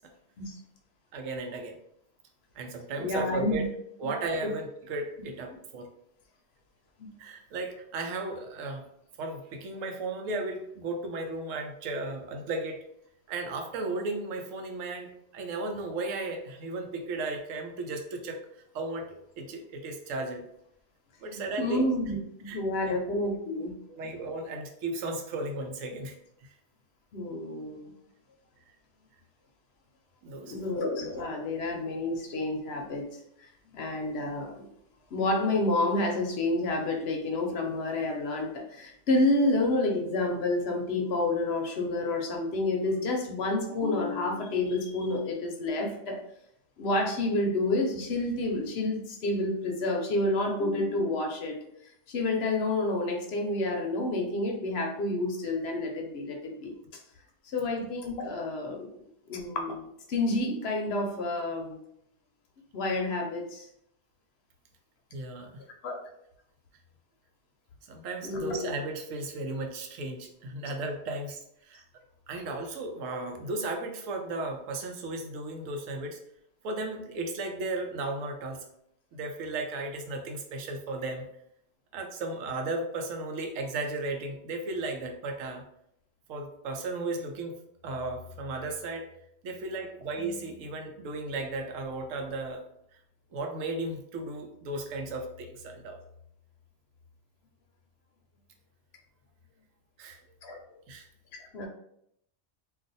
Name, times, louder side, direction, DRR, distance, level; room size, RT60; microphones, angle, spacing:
voice 1, 1.1-1.8 2.5-3.7 4.0-5.9 7.2-8.9 9.2-12.8 13.3-18.4 18.7-20.5 21.2-21.9 22.5-23.2 23.9-26.1 30.2-30.7 65.1-65.6 67.8-71.8 72.3-76.2 76.6-78.7 79.1-81.2 81.9-85.6 86.3-87.6 87.8-89.1 89.4-92.6 93.3-96.0 100.0-100.2 100.9-101.1, right 2 dB, 90° right, 4 dB, 1.0 m, -35 dB
voice 2, 3.0-3.7 4.4-4.5 21.3-23.7 27.1-27.9 30.5-33.0 33.4-34.7 35.1-46.2 46.8-51.6 51.8-56.8 57.5-58.9 59.3-61.8 62.7-63.7 65.8-66.0 68.2-68.7 100.4-100.6 101.5-101.7, left 2 dB, 60° left, 2 dB, 0.8 m, -29 dB
2.4 x 2.3 x 3.9 m, 0.73 s
omnidirectional pair, 1.3 m